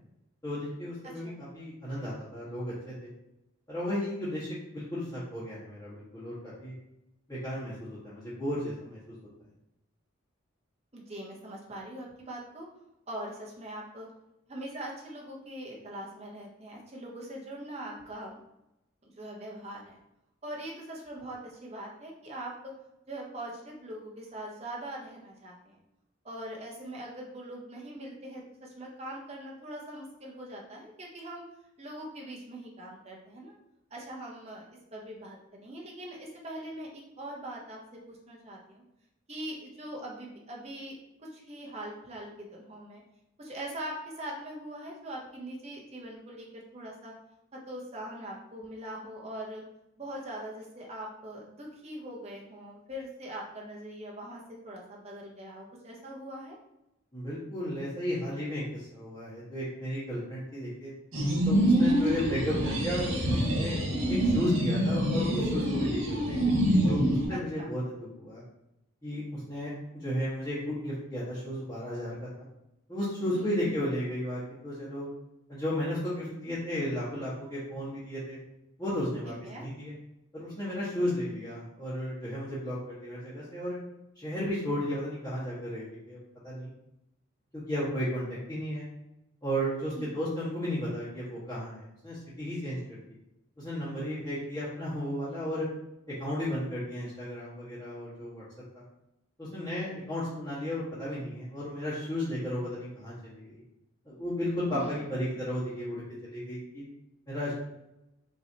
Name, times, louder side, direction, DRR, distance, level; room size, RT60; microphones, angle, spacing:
voice 1, 0.4-2.7 3.0-3.1 3.7-6.7 7.3-9.0 57.1-60.9 61.4-63.8 64.1-66.6 66.8-67.0 67.3-68.4 69.0-72.5 72.9-75.1 75.5-78.4 78.8-79.9 80.3-83.8 84.1-86.7 87.5-88.8 89.4-92.8 93.6-95.6 96.1-98.4 98.7-98.8 99.4-103.6 104.0-106.0 106.3-106.8 107.3-107.5, equal, 15° left, -13 dB, 1.5 m, -34 dB
voice 2, 10.9-12.7 13.1-14.1 14.5-18.4 19.0-20.0 20.4-22.7 23.1-25.8 26.2-31.4 31.8-33.5 33.9-34.6 34.9-37.8 38.1-38.8 39.3-40.9 41.2-43.0 43.4-47.1 47.5-49.6 50.0-56.6 67.3-67.7 73.3-73.5 79.4-79.6 89.9-90.1 104.7-105.0, right 1 dB, 30° right, -3 dB, 1.0 m, -42 dB
sound 1, 61.1-67.2, right 1 dB, 90° right, 1.6 m, -26 dB
5.5 x 3.1 x 2.9 m, 0.87 s
head